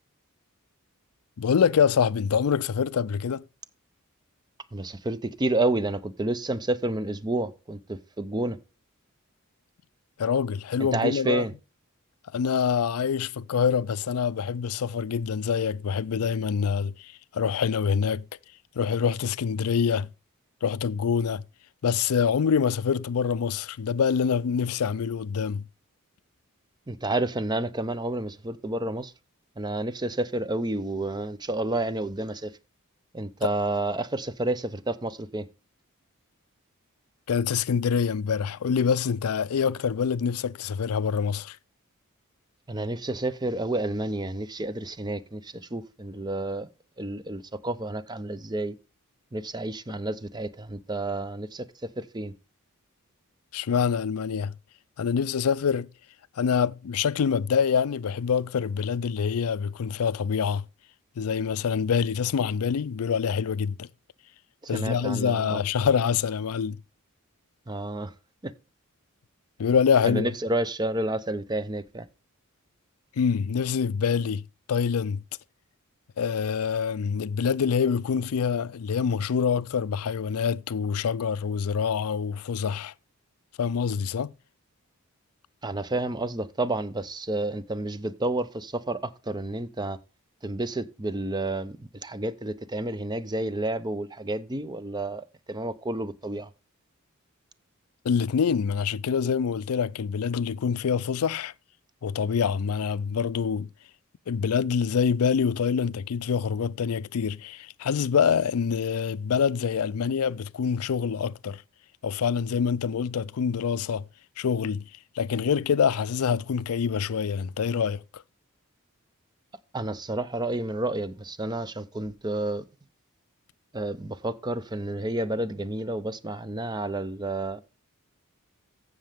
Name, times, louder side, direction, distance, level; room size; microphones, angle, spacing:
voice 1, 1.4-3.4 10.2-11.4 12.3-18.2 18.8-20.1 20.6-21.4 21.8-25.6 37.3-41.6 53.5-54.5 55.0-55.9 56.4-60.6 61.2-63.9 64.7-66.8 69.6-70.3 73.2-74.4 74.7-75.2 76.2-82.9 83.6-84.3 98.0-101.5 102.0-103.7 104.3-111.6 112.0-114.0 114.4-114.8 115.1-118.2, left 6 dB, 80° left, 0.4 m, -25 dB
voice 2, 4.7-8.6 10.8-11.5 26.9-29.1 29.6-32.5 33.1-35.5 42.7-46.7 47.0-48.8 49.3-52.3 64.6-65.6 67.7-68.1 68.4-68.5 70.0-72.1 85.6-90.0 90.4-96.5 119.7-122.6 123.7-127.6, right 2 dB, 20° right, 0.6 m, -30 dB
15.0 x 6.5 x 3.5 m
head